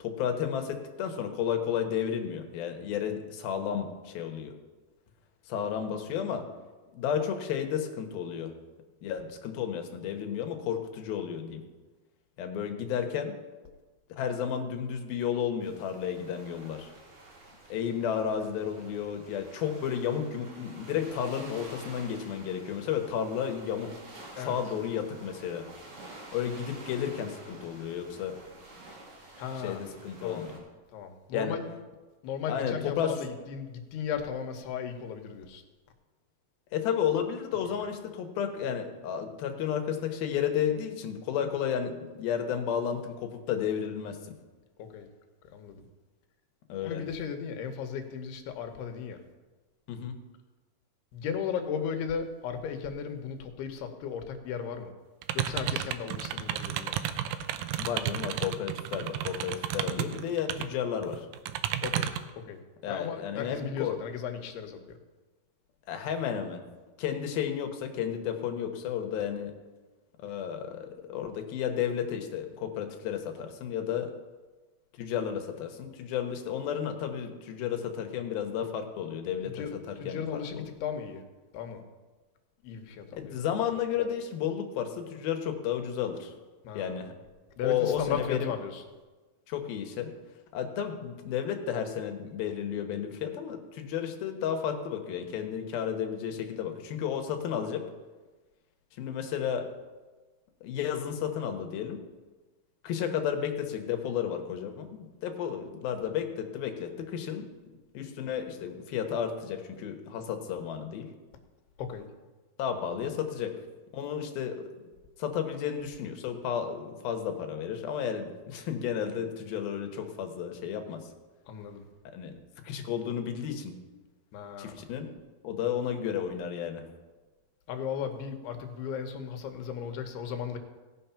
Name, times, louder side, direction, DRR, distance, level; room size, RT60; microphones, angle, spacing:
voice 1, 0.0-4.5 5.5-6.4 6.9-8.5 9.0-11.6 12.4-13.4 14.1-16.9 17.7-23.9 24.4-25.6 26.3-28.4 29.6-30.6 31.3-31.5 32.5-33.1 36.7-44.4 46.7-47.0 49.9-50.2 57.8-61.3 62.8-63.9 65.9-66.6 67.0-69.5 70.2-74.1 74.9-80.2 80.5-80.7 83.1-86.3 86.7-87.1 87.6-88.5 89.5-90.1 90.5-97.8 99.0-99.7 100.6-102.0 102.8-107.5 107.9-111.1 112.6-113.5 113.9-114.7 115.2-121.0 122.1-122.3 122.6-123.8 124.6-125.1 125.4-126.8, left 8 dB, 75° left, 5 dB, 2.9 m, -32 dB
sound 1, 15.6-30.6, right 2 dB, 40° right, 3.0 m, -49 dB
voice 2, 29.4-29.8 30.2-30.5 30.9-31.7 32.2-35.6 44.8-45.1 45.5-45.8 46.8-49.2 51.1-54.9 55.3-57.0 61.8-62.1 62.4-62.6 62.9-65.0 79.4-81.2 81.5-81.8 82.6-83.4 86.6-87.1 87.6-88.8 111.8-112.1 121.5-121.8 124.3-124.8 127.7-130.6, left 7 dB, 90° left, 6 dB, 3.1 m, -36 dB
sound 2, 55.2-60.7 61.0-62.3, right 11 dB, 80° right, 2.1 m, -32 dB
17.0 x 6.4 x 5.7 m, 1.2 s
omnidirectional pair, 4.5 m